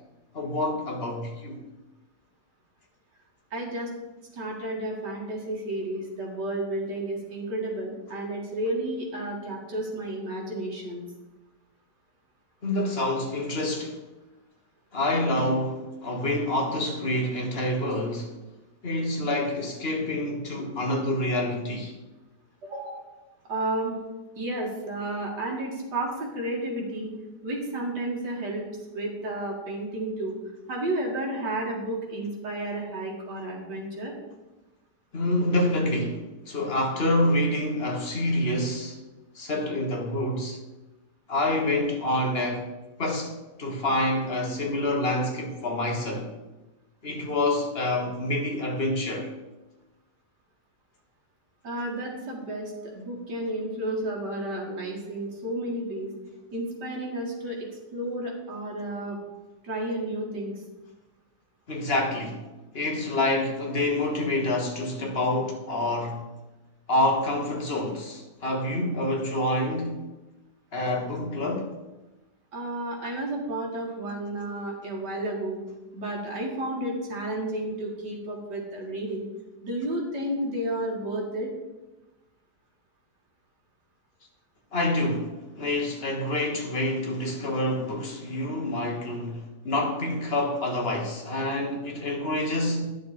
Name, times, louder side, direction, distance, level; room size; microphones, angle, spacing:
voice 1, 0.3-1.6 12.6-14.0 14.9-18.3 18.8-21.9 35.1-39.0 39.3-40.6 41.3-42.7 43.0-43.3 43.6-46.3 47.0-49.3 61.7-62.4 62.7-66.2 66.9-70.0 70.7-71.7 84.7-92.9, left 1 dB, 35° left, 1.6 m, -27 dB
voice 2, 3.5-3.9 4.3-11.0 22.6-23.1 23.4-24.0 24.4-27.1 27.4-28.6 28.9-30.3 30.7-34.1 51.6-56.1 56.5-59.2 59.6-60.6 72.5-75.6 75.9-79.3 79.6-81.5, right 1 dB, 75° right, 2.6 m, -32 dB
10.5 x 6.8 x 4.3 m
omnidirectional pair, 1.8 m